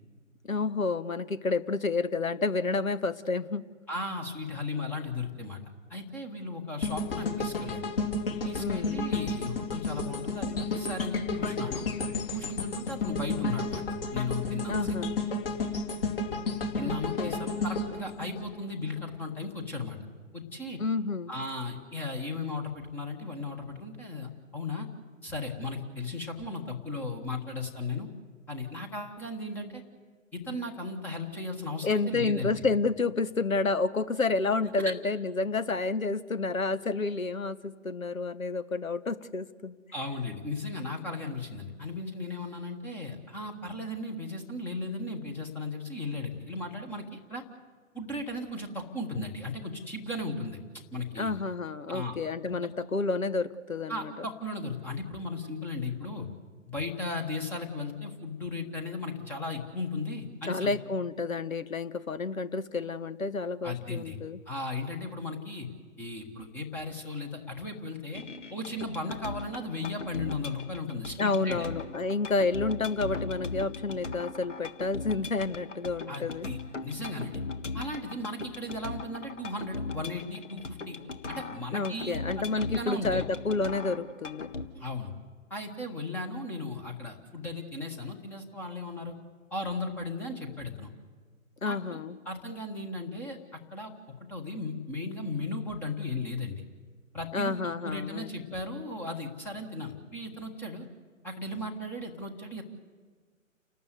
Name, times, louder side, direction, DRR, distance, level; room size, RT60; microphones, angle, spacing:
voice 1, 0.4-3.7 8.6-9.0 14.7-15.2 16.8-17.4 20.8-21.3 31.8-39.7 51.1-54.3 60.5-64.4 71.2-76.5 81.7-84.5 91.6-92.1 97.3-98.3, left 3 dB, 80° left, 15 dB, 1.2 m, -30 dB
voice 2, 3.9-5.6 5.9-7.8 8.4-11.9 12.3-15.0 16.8-20.0 20.3-20.8 21.3-24.9 25.2-28.1 28.5-29.8 30.3-32.6 39.9-47.4 47.9-50.6 50.9-51.3 51.9-52.2 52.4-52.7 53.9-56.3 56.7-60.7 63.6-64.2 64.5-65.7 66.0-68.2 68.5-71.7 76.1-77.4 77.7-81.0 81.3-83.2 84.7-85.1 85.5-89.1 89.5-90.9 91.6-92.0 92.2-93.9 94.3-96.6 97.1-97.5 97.8-100.8 101.2-102.6, left 2 dB, 5° left, 5 dB, 1.0 m, -36 dB
sound 1, 6.8-19.0 19.4-19.6, left 3 dB, 45° left, 3.7 m, -32 dB
sound 2, 68.1-84.7, left 4 dB, 60° left, 1.6 m, -39 dB
29.5 x 12.5 x 8.0 m, 1.5 s
figure-of-eight pair, 140°, 40 cm